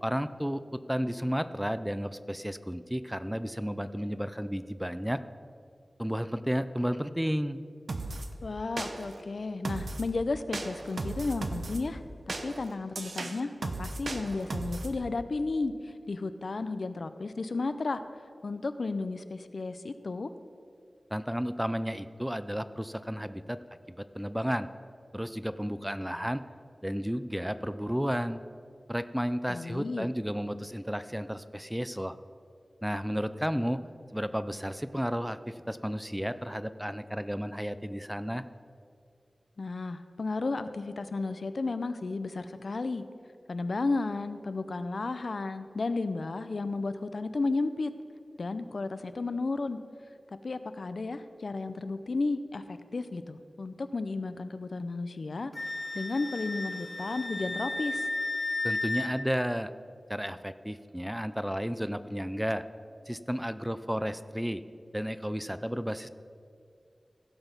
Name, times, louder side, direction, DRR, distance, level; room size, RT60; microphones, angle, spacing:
voice 1, 0.0-5.2 6.0-7.6 21.1-23.6 23.9-24.7 25.1-26.4 26.8-28.4 28.9-32.2 32.8-33.8 34.1-38.4 58.6-59.7 60.1-62.6 63.1-64.6 64.9-66.1, equal, 5° right, 12 dB, 0.4 m, -32 dB
sound 1, 7.9-8.3 8.8-9.2 9.6-10.1 10.5-11.8 12.3-14.9, right 2 dB, 85° right, 0.8 m, -36 dB
voice 2, 8.4-18.0 18.4-20.3 29.5-30.1 39.6-43.0 43.5-47.9 48.4-49.8 50.4-55.5 55.9-58.1, left 3 dB, 75° left, 11 dB, 0.5 m, -33 dB
Wind instrument woodwind instrument, 55.6-59.1, left 2 dB, 40° left, 1.0 m, -33 dB
16.0 x 6.1 x 5.2 m, 2.3 s
wide cardioid pair, 80°, 0 cm